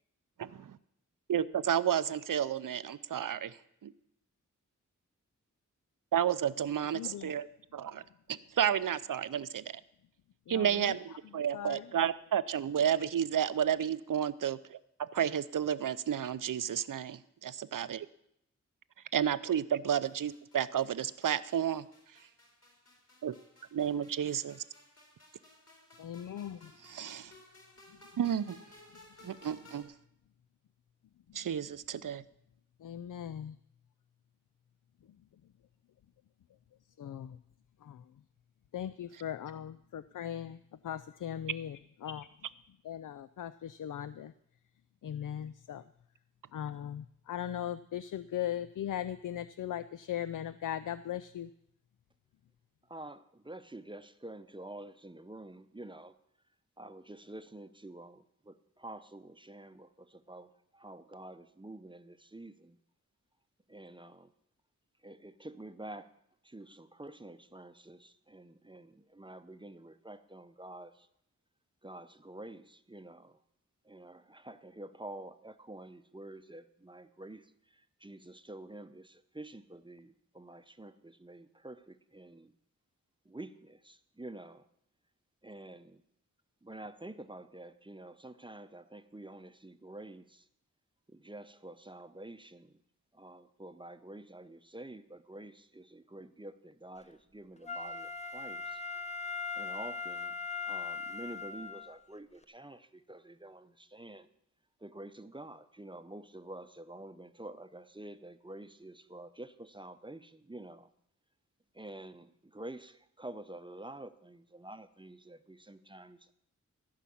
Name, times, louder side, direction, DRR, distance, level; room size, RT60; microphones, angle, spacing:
voice 1, 1.3-3.5 6.1-7.5 7.7-8.0 8.3-9.7 10.5-18.1 19.1-21.9 23.2-23.4 23.7-24.6 26.9-27.3 28.2-28.6 29.2-29.9 31.3-32.2, right 9 dB, 75° right, 15 dB, 0.6 m, -31 dB
voice 2, 6.9-7.3 10.5-11.0 11.5-11.9 26.0-26.7 27.9-28.0 28.9-29.0 31.3-31.5 32.8-33.6 37.0-37.4 37.8-38.1 38.7-42.3 42.8-44.3 45.0-45.8 46.5-51.5, left 10 dB, 75° left, 14 dB, 0.5 m, -39 dB
Hyper Saw Riser, 20.0-29.8, left 1 dB, 50° left, 3.9 m, -59 dB
voice 3, 52.9-56.1 56.8-62.8 63.7-64.3 65.0-66.1 66.4-71.1 71.8-73.4 73.8-82.5 83.3-84.7 85.4-86.0 86.6-90.4 91.1-92.8 93.1-98.8 99.6-100.3 100.6-104.3 104.8-110.9 111.7-116.3, right 1 dB, 15° right, 10 dB, 0.7 m, -48 dB
Wind instrument woodwind instrument, 97.6-101.9 102.4-102.5, left 4 dB, 20° left, 0.9 m, -39 dB
15.5 x 5.7 x 8.6 m, 0.75 s
wide cardioid pair, 70°, 32 cm